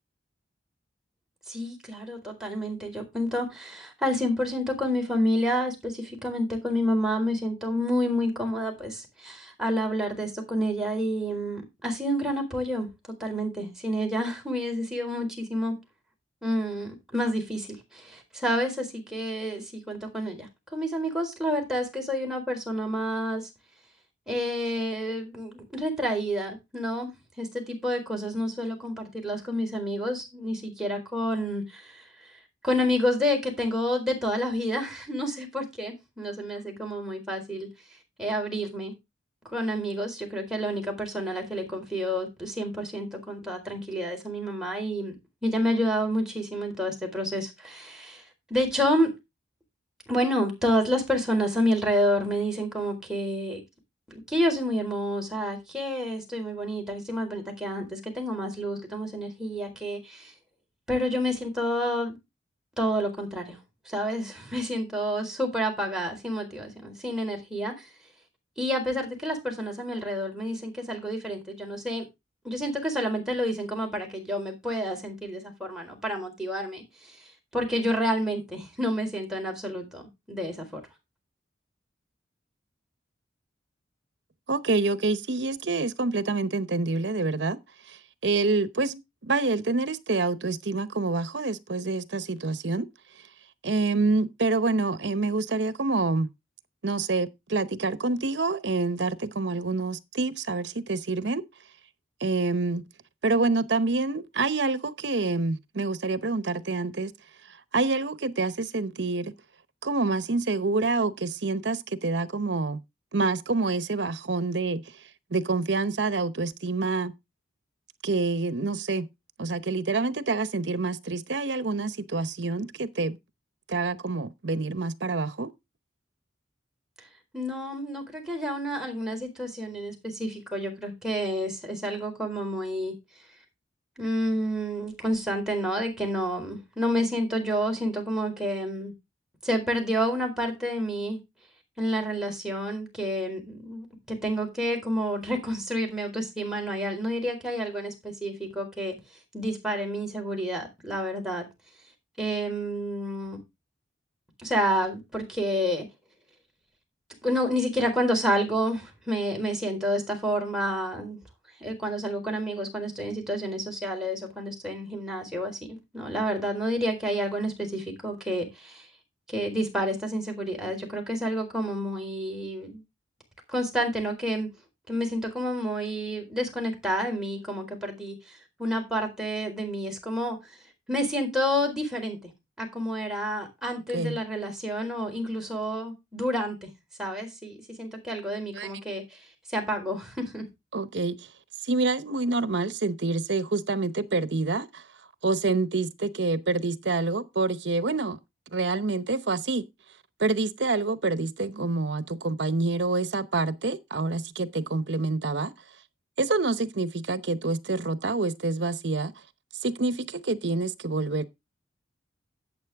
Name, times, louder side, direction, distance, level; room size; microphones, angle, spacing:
voice 1, 1.5-12.9 13.2-15.7 16.4-20.5 20.7-23.4 24.3-27.1 27.4-32.0 32.6-37.7 38.2-38.9 39.5-45.2 45.4-48.2 48.5-49.1 50.1-53.6 54.1-60.3 60.9-62.2 62.8-63.6 63.9-67.9 68.6-72.0 72.4-77.1 77.5-80.0 80.3-80.8 127.3-132.9 134.0-138.9 139.4-141.2 141.8-148.9 149.3-151.4 152.2-153.4 154.4-155.8 157.2-161.2 161.6-168.9 169.3-172.8 173.5-174.5 174.9-178.2 178.6-180.4 180.9-182.3 182.6-186.7 187.0-189.0 189.5-190.4, equal, 5° right, 4.2 m, -29 dB
voice 2, 84.5-87.6 87.9-92.9 93.6-96.3 96.8-101.4 102.2-102.8 103.2-107.1 107.7-109.3 109.8-112.8 113.1-114.8 115.3-117.1 118.0-119.1 119.4-123.2 123.7-125.5 183.9-184.2 188.5-188.7 190.7-191.2 191.6-194.8 195.2-198.2 198.5-199.6 200.2-205.5 206.2-209.1 209.6-211.2, right 3 dB, 65° right, 0.9 m, -27 dB
11.5 x 8.5 x 3.5 m
head